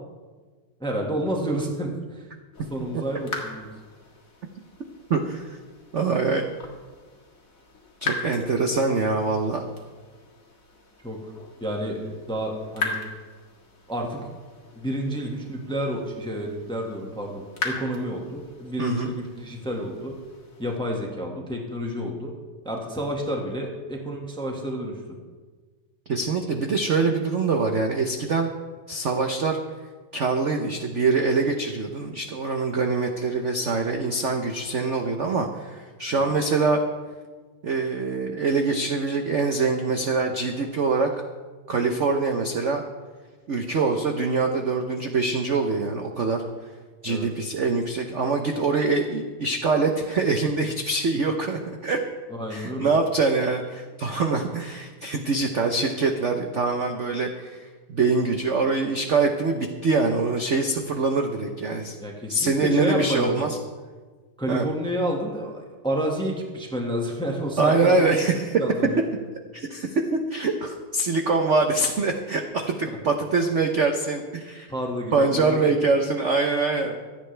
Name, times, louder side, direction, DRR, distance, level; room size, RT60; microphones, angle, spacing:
voice 1, 0.8-2.3 2.7-3.7 11.0-11.3 11.6-12.9 13.9-14.2 14.7-20.1 20.6-22.3 22.6-25.0 36.1-36.4 47.0-47.3 52.3-52.9 62.0-63.5 64.4-68.1 68.6-69.0 72.9-73.0 74.7-75.6, equal, ahead, 0 dB, 1.4 m, -30 dB
sound 1, 2.5-20.8, left 4 dB, 40° left, 2.0 m, -39 dB
voice 2, 5.1-5.6 5.9-6.5 8.0-9.7 18.8-19.2 26.1-28.5 28.9-29.6 30.1-36.8 37.6-41.1 41.7-42.8 43.5-46.4 47.0-52.0 52.5-61.9 62.3-63.6 64.5-64.7 67.6-68.6 69.5-74.7 75.1-76.9, right 3 dB, 65° right, 4 dB, 0.7 m, -24 dB
26.0 x 8.9 x 3.3 m, 1.4 s
omnidirectional pair, 2.4 m